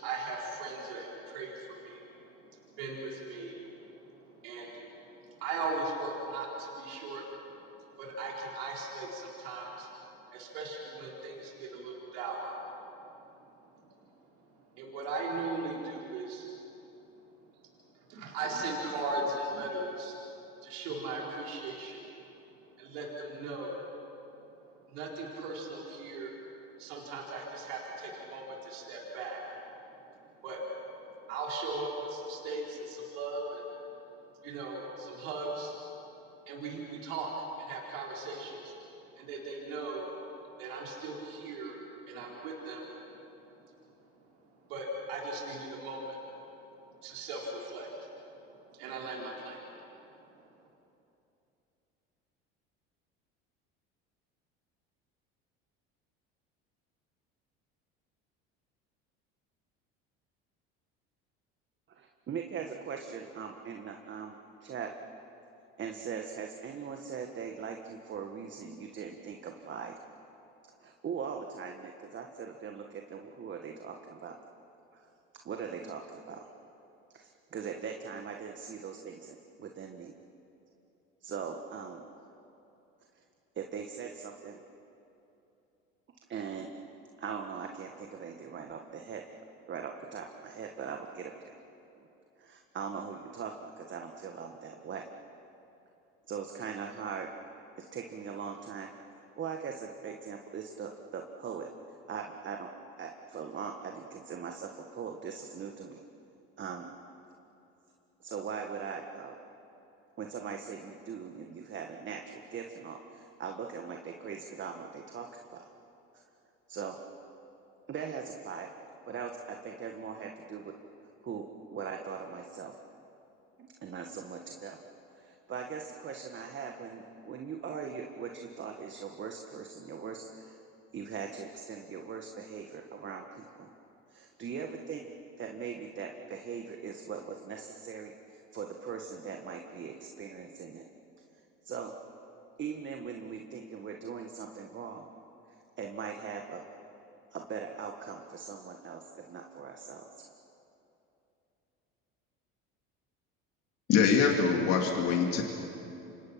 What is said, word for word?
I have friends that have prayed for me, been with me, and I always work not to be short, but I can isolate sometimes, especially when things get a little dour. And what I normally do is I send cards and letters to show my appreciation and let them know nothing personal here. Sometimes I just have to take a moment to step back, but I'll show up with some steaks and some love and, you know, some hugs, and we, we talk and have conversations, and that they know that I'm still here and I'm with them, but I just needed a moment to self-reflect. And I land my plane. Mick has a question um in the um chat and says, has anyone said they liked you for a reason you didn't think applied? Ooh, all the time, Mick, because I sit up there and look at them. Who are they talking about? What are they talking about? Because at that time, I didn't see those things in, within me. So um, if they said something, and I don't know, I can't think of anything right off the head, right off the top of my head, but I will get it to you. I don't know who you're talking about because I don't feel I'm that way. So it's kind of hard. It's taken me a long time. Well, I guess an example is the the poet. I I don't I, for long I didn't consider myself a poet. This is new to me. Um, so why would I? Uh, when somebody say you do and you've had a natural gift and all, I look at them like they crazy because I don't know what they're talking about. So that has applied, but that was, I think that more had to do with who what I thought of myself and not so much of them. But I guess the question I have, when when you are your, what you thought is your worst person, your worst, you've had to extend your worst behavior around people. Do you ever think that maybe that behavior is what was necessary for the person that might be experiencing it? So even in when we're thinking we're doing something wrong, it might have a, a better outcome for someone else, if not for ourselves. Yeah, you have to watch the way you take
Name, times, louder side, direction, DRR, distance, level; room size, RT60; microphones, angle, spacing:
voice 1, 0.0-2.1 2.8-3.6 4.4-4.8 5.4-7.2 8.0-9.9 10.3-12.6 14.8-16.4 18.1-20.2 20.6-22.0 22.8-23.7 24.9-26.3 26.8-29.4 30.4-30.6 31.3-33.6 34.4-35.7 36.5-37.3 37.6-38.7 39.2-40.0 40.6-41.8 42.1-42.9 44.7-46.2 47.0-47.9 48.8-49.6, right 3 dB, 80° right, -3 dB, 4.7 m, -38 dB
voice 2, 61.9-64.3 64.6-64.9 65.8-69.9 70.8-74.4 74.9-75.1 75.4-76.5 77.1-80.1 81.2-82.0 83.5-84.6 86.3-86.7 87.2-89.2 89.7-91.3 92.0-92.1 92.4-95.0 96.3-97.3 97.8-98.9 99.4-101.7 102.1-102.7 103.0-106.0 106.6-106.9 108.2-109.3 110.2-115.3 115.5-115.7 116.1-116.2 116.7-117.0 117.9-118.7 119.0-120.7 121.2-121.5 121.7-122.8 123.6-124.8 125.1-130.6 130.9-133.7 134.1-135.1 135.4-140.9 141.6-141.9 142.6-145.0 145.5-146.6 147.3-150.2, right 6 dB, 40° right, 3 dB, 1.8 m, -40 dB
voice 3, 153.9-155.4, left 6 dB, 60° left, 1 dB, 2.6 m, -24 dB
29.0 x 26.0 x 6.0 m, 2.9 s
supercardioid pair, 90°, 29 cm